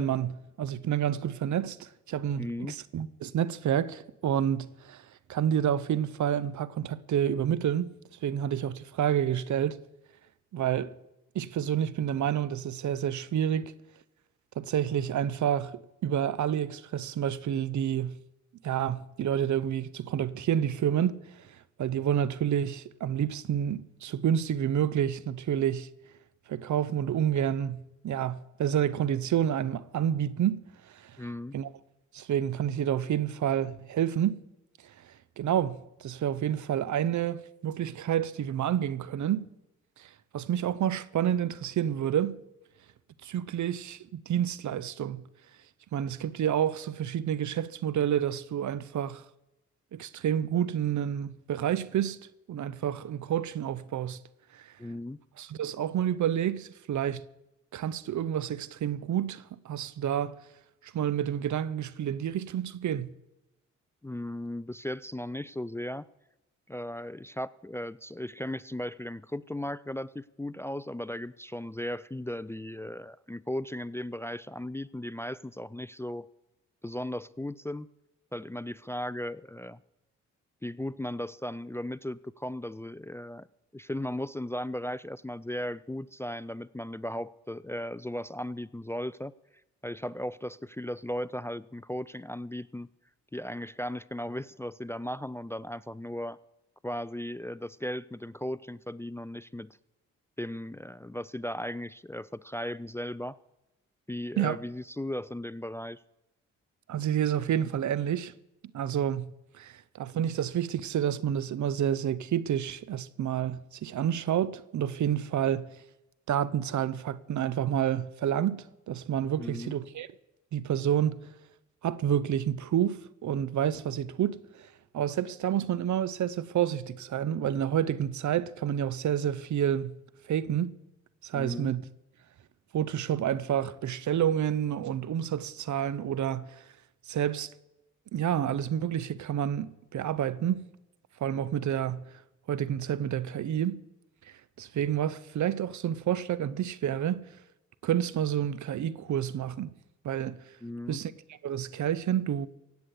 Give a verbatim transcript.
Mann. Also ich bin da ganz gut vernetzt. Ich habe ein Mhm. extremes Netzwerk und kann dir da auf jeden Fall ein paar Kontakte übermitteln. Deswegen hatte ich auch die Frage gestellt, weil ich persönlich bin der Meinung, das ist sehr, sehr schwierig, tatsächlich einfach über AliExpress zum Beispiel die, ja, die Leute da irgendwie zu kontaktieren, die Firmen, weil die wollen natürlich am liebsten so günstig wie möglich natürlich verkaufen und ungern, ja, bessere Konditionen einem anbieten. Mhm. Genau. Deswegen kann ich dir da auf jeden Fall helfen. Genau, das wäre auf jeden Fall eine Möglichkeit, die wir mal angehen können. Was mich auch mal spannend interessieren würde, bezüglich Dienstleistung. Ich meine, es gibt ja auch so verschiedene Geschäftsmodelle, dass du einfach extrem gut in einem Bereich bist und einfach ein Coaching aufbaust. Mhm. Hast du das auch mal überlegt? Vielleicht kannst du irgendwas extrem gut. Hast du da schon mal mit dem Gedanken gespielt, in die Richtung zu gehen? Mm, Bis jetzt noch nicht so sehr. Äh, ich hab, äh, z- ich kenne mich zum Beispiel im Kryptomarkt relativ gut aus, aber da gibt es schon sehr viele, die äh, ein Coaching in dem Bereich anbieten, die meistens auch nicht so besonders gut sind. Ist halt immer die Frage, äh, wie gut man das dann übermittelt bekommt. Also äh, ich finde, man muss in seinem Bereich erstmal sehr gut sein, damit man überhaupt äh, sowas anbieten sollte. Weil ich habe oft das Gefühl, dass Leute halt ein Coaching anbieten, die eigentlich gar nicht genau wissen, was sie da machen und dann einfach nur quasi äh, das Geld mit dem Coaching verdienen und nicht mit dem, äh, was sie da eigentlich äh, vertreiben selber. Wie, äh, wie Ja, siehst du das in dem Bereich? also hier ist auf jeden Fall ähnlich. Also da finde ich das Wichtigste, dass man das immer sehr, sehr kritisch erstmal sich anschaut und auf jeden Fall Daten, Zahlen, Fakten einfach mal verlangt, dass man wirklich sieht, Mhm. okay, die Person hat wirklich einen Proof und weiß, was sie tut. Aber selbst da muss man immer sehr, sehr vorsichtig sein, weil in der heutigen Zeit kann man ja auch sehr, sehr viel faken. Das heißt, Mhm. mit Photoshop einfach Bestellungen und Umsatzzahlen oder selbst, ja, alles Mögliche kann man bearbeiten, vor allem auch mit der heutigen Zeit mit der K I. Deswegen war vielleicht auch so ein Vorschlag an dich wäre, du könntest mal so einen K I-Kurs machen, weil du bist Mhm. ein cleveres Kerlchen, du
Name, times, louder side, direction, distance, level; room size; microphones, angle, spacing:
voice 1, 0.0-7.9 8.2-9.8 10.5-10.9 11.3-13.7 14.6-18.2 18.6-25.9 26.5-31.2 31.5-31.7 32.1-34.4 34.8-39.5 40.0-42.4 43.2-45.2 45.9-49.2 49.9-52.2 52.5-54.2 54.5-54.7 55.4-57.2 57.7-60.4 60.8-63.1 104.4-104.6 106.9-108.3 108.7-115.8 116.3-120.1 120.5-121.3 121.8-130.0 130.3-130.7 131.2-131.9 132.7-136.6 137.1-137.5 138.1-140.6 141.2-142.1 142.5-143.8 144.3-147.2 147.8-149.7 150.0-150.4 150.9-152.5, right 10 dB, 65° right, 0.8 m, -29 dB
voice 2, 2.4-2.8 31.2-31.6 54.8-55.2 64.0-66.1 66.7-76.3 76.8-77.9 78.3-79.8 80.6-83.5 83.7-89.3 89.8-92.9 93.3-96.4 96.8-99.8 100.4-103.4 104.1-106.0 119.4-119.8 131.3-131.7 150.6-151.0, left 1 dB, 10° left, 0.4 m, -36 dB
16.5 x 8.4 x 8.1 m
supercardioid pair, 55°, 31 cm